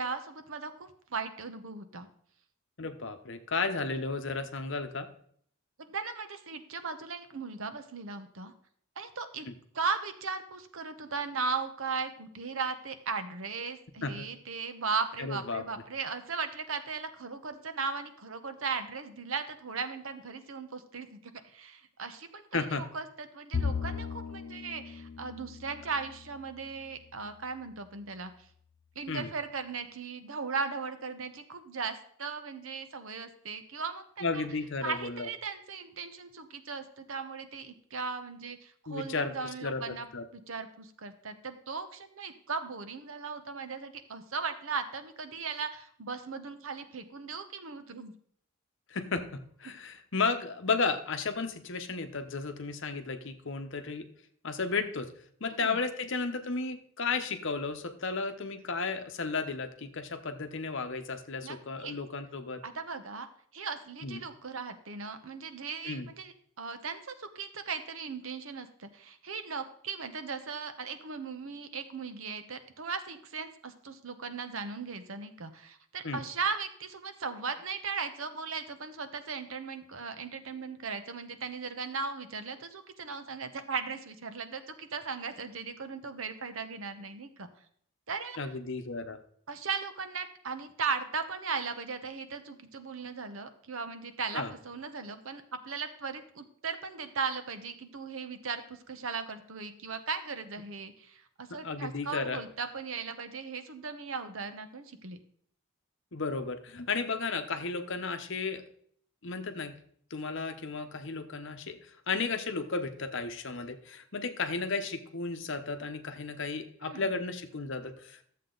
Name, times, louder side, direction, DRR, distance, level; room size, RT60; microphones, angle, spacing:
voice 1, 0.0-2.1 5.8-8.5 9.0-9.5 9.7-28.3 29.0-34.5 34.8-40.1 40.3-48.1 55.6-55.8 61.4-62.0 62.6-63.3 63.5-87.5 88.1-88.4 89.5-105.2 116.8-117.2, right 5 dB, 70° right, 9 dB, 0.9 m, -37 dB
voice 2, 2.8-5.1 9.4-9.5 14.0-14.2 15.2-15.6 22.5-22.8 29.1-29.3 34.2-35.3 38.9-39.3 39.6-40.2 48.9-54.1 54.4-55.1 55.4-62.6 64.0-64.2 65.8-66.1 76.0-76.2 88.4-89.2 94.3-94.5 101.5-102.4 106.1-108.6 109.2-109.7 110.1-118.2, left 4 dB, 60° left, 8 dB, 0.9 m, -34 dB
Bowed string instrument, 23.5-27.0, left 5 dB, 85° left, 0.9 m, -37 dB
12.5 x 7.5 x 3.9 m, 0.63 s
head